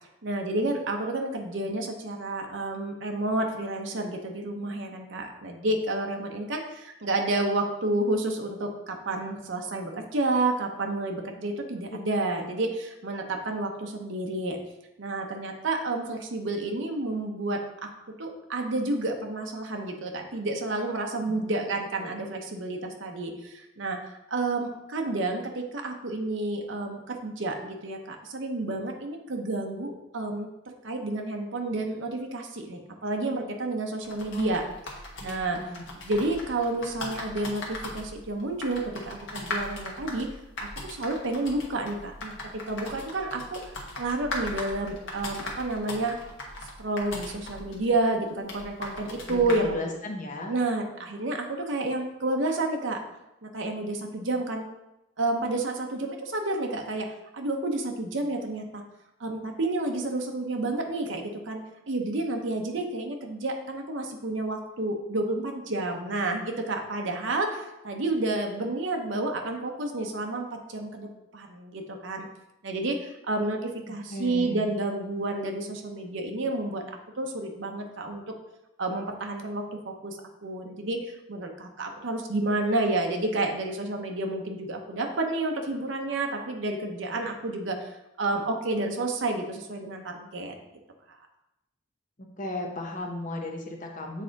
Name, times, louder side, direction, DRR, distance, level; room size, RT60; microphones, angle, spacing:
voice 1, 0.2-14.6 15.0-17.9 18.2-24.0 24.3-34.7 35.2-35.7 36.0-40.3 40.6-42.4 42.7-43.6 44.0-46.2 46.8-49.8 50.5-53.0 53.4-54.6 55.2-58.8 59.2-61.6 61.9-72.3 72.6-78.2 78.8-90.6, right 2 dB, 70° right, 3 dB, 0.8 m, -30 dB
voice 2, 21.3-21.6 22.0-22.2 34.3-34.5 35.2-35.8 49.3-50.6 73.9-74.6 92.2-94.2, left 1 dB, 40° left, 1 dB, 0.9 m, -36 dB
sound 1, 34.0-49.7, left 1 dB, 70° left, 1.3 m, -39 dB
7.3 x 3.5 x 3.9 m, 0.90 s
head